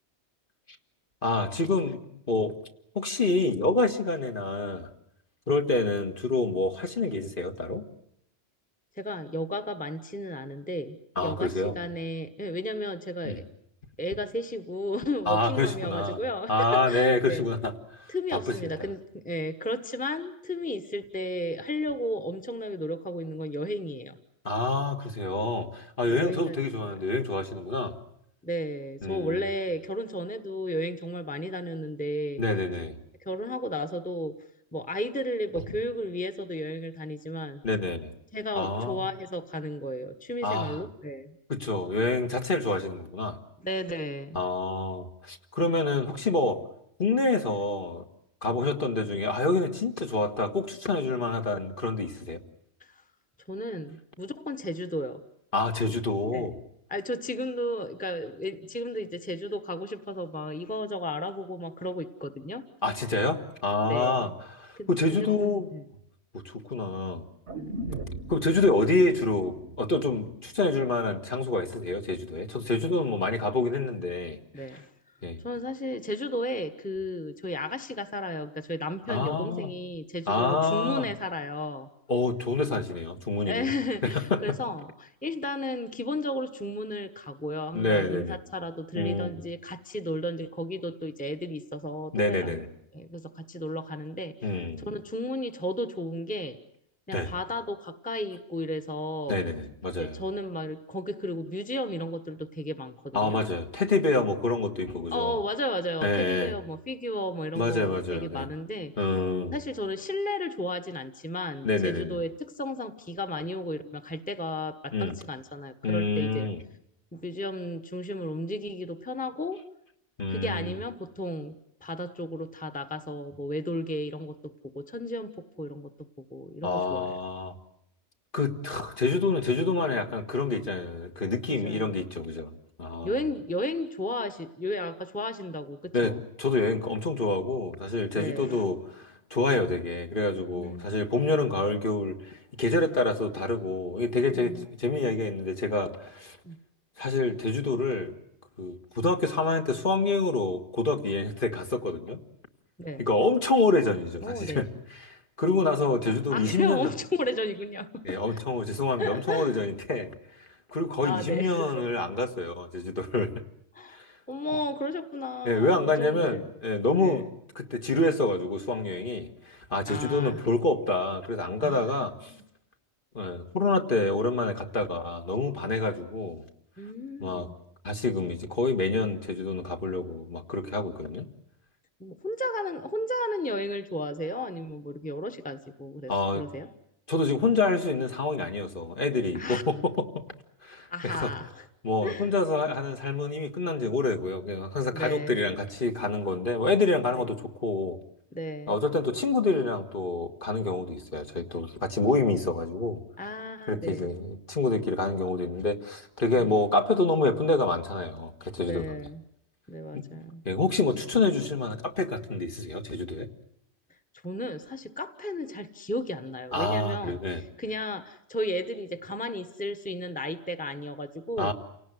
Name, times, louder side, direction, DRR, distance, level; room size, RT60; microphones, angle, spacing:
voice 1, 1.2-2.0 2.3-2.5 3.0-4.9 5.5-7.8 11.2-11.7 13.2-13.4 15.3-16.2 16.5-18.5 24.5-28.0 29.0-29.4 32.4-33.0 37.6-38.1 38.6-39.0 40.4-40.8 41.5-43.4 44.3-46.6 47.0-48.0 48.4-52.4 55.5-56.6 62.8-65.7 66.5-67.2 68.3-74.4 75.2-75.4 79.1-79.7 80.3-81.1 82.1-83.7 84.3-84.6 87.7-88.4 89.0-89.3 92.1-92.7 94.4-94.9 97.1-97.3 99.3-100.2 103.1-105.4 106.0-106.5 107.6-108.5 109.0-109.5 111.6-112.2 114.9-115.2 115.8-116.6 120.2-120.8 126.6-127.5 128.3-132.5 132.8-133.1 135.9-146.4 147.0-148.1 148.6-152.2 153.0-156.9 158.0-160.1 160.7-163.3 163.9-164.1 165.4-167.3 167.6-172.3 173.1-176.4 177.2-177.5 177.8-181.3 186.1-186.4 187.1-189.9 190.6-191.3 191.8-198.0 198.7-203.0 203.7-209.0 209.9-210.1 210.5-213.3 216.5-217.4 221.4-221.5, left 3 dB, 50° left, 5 dB, 1.9 m, -27 dB
voice 2, 9.0-13.4 14.0-17.4 18.1-24.2 26.1-26.6 28.4-32.4 33.2-34.3 34.7-37.6 38.3-41.4 43.6-44.4 52.8-53.0 53.5-55.2 56.3-56.5 56.9-62.6 63.9-64.3 64.8-65.8 67.5-68.0 74.5-74.8 75.4-81.9 83.4-92.6 92.9-94.5 94.8-96.6 97.1-99.4 100.0-103.4 105.1-108.9 109.5-116.5 117.1-119.6 120.3-121.5 121.8-125.3 125.6-125.9 126.3-127.2 131.6-131.9 133.0-136.2 138.1-138.6 140.6-140.8 144.3-144.6 146.4-146.6 152.8-153.1 154.2-154.7 156.1-158.4 159.0-159.6 161.0-161.8 163.7-164.0 164.3-166.4 167.0-167.2 169.9-170.4 171.6-172.0 172.3-172.4 176.8-177.5 182.0-186.7 189.3-189.6 190.9-191.6 192.0-192.3 194.9-195.4 198.3-198.8 203.2-204.1 208.7-209.2 209.7-210.4 214.2-221.5, left 1 dB, 5° left, 7 dB, 1.2 m, -34 dB
sound 1, 67.5-71.5 71.8-71.9, right 2 dB, 85° right, 2.1 m, -40 dB
29.0 x 18.0 x 9.4 m, 0.77 s
omnidirectional pair, 1.2 m